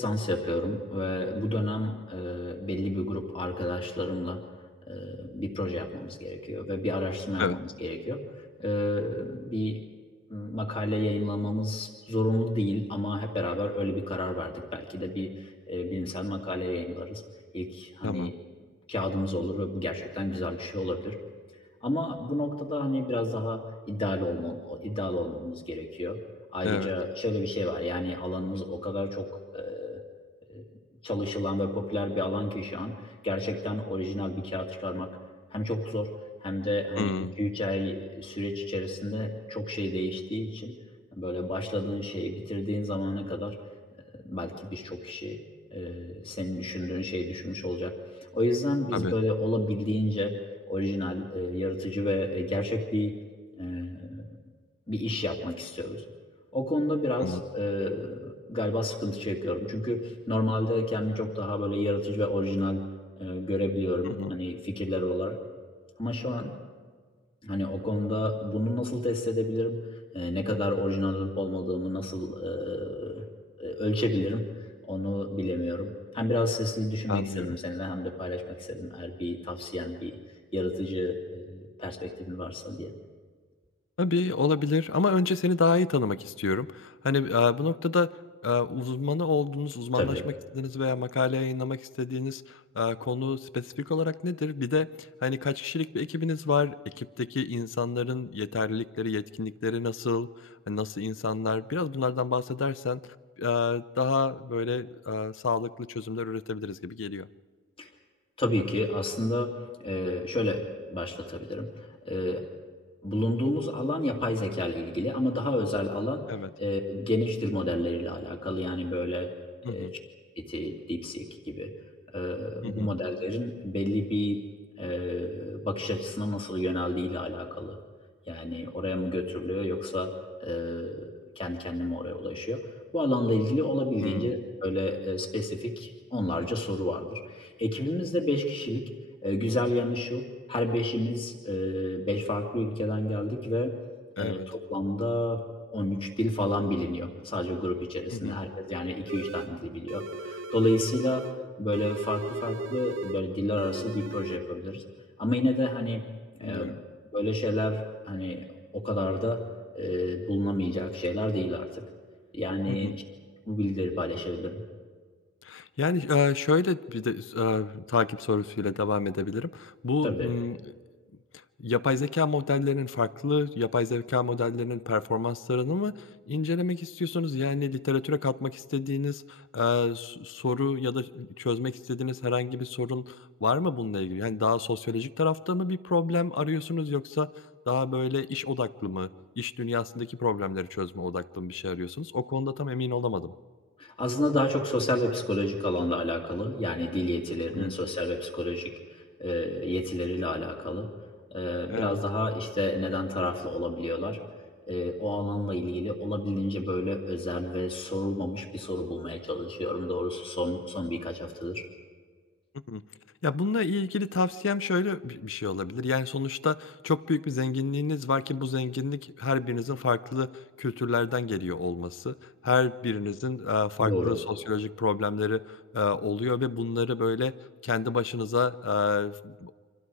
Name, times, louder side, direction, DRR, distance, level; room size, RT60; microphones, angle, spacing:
voice 1, 0.0-4.4 4.9-8.2 8.6-9.8 10.3-17.2 17.5-18.4 18.9-21.1 21.8-26.2 26.5-29.2 29.5-30.0 30.5-30.6 31.0-35.1 35.5-36.1 36.4-40.7 41.2-43.5 44.2-45.4 45.7-47.9 48.3-50.3 50.7-53.1 53.6-54.3 54.9-56.0 56.5-62.8 63.2-65.4 66.0-66.5 67.4-69.8 70.1-73.2 73.6-74.4 74.9-80.2 80.5-82.9 90.0-90.2 107.8-107.9 108.4-109.5 109.8-112.4 113.0-116.3 116.6-119.3 119.7-119.9 120.5-121.7 122.1-124.4 124.8-127.8 128.3-130.1 130.4-132.6 132.9-138.8 139.2-140.2 140.5-143.7 144.2-145.4 145.7-151.2 151.6-154.8 155.2-156.0 156.4-156.7 157.1-158.4 158.7-159.4 159.7-161.8 162.3-163.0 163.5-164.6 170.0-170.3 193.8-200.9 201.3-204.2 204.7-211.6 223.8-224.2, left 1 dB, 30° left, 3 dB, 2.4 m, -30 dB
voice 2, 18.0-18.3 26.6-26.9 37.0-37.4 48.9-49.1 57.2-57.4 64.1-64.3 77.1-77.5 84.0-88.1 88.4-94.9 95.2-103.0 103.4-107.3 116.3-116.5 119.6-119.9 122.6-122.9 134.0-134.3 144.2-144.5 148.1-148.4 156.4-156.8 162.7-162.9 165.4-170.6 171.6-183.2 183.4-187.3 187.7-189.1 189.4-193.3 197.5-197.7 201.7-202.0 212.7-212.8 213.2-220.3 220.6-222.2 222.4-227.4 227.6-229.5, left 4 dB, 90° left, 17 dB, 0.6 m, -28 dB
sound 1, 149.1-149.5 149.9-151.4 151.7-153.2 153.6-154.4, right 2 dB, 85° right, 1.2 m, -36 dB
29.5 x 25.5 x 4.8 m, 1.5 s
head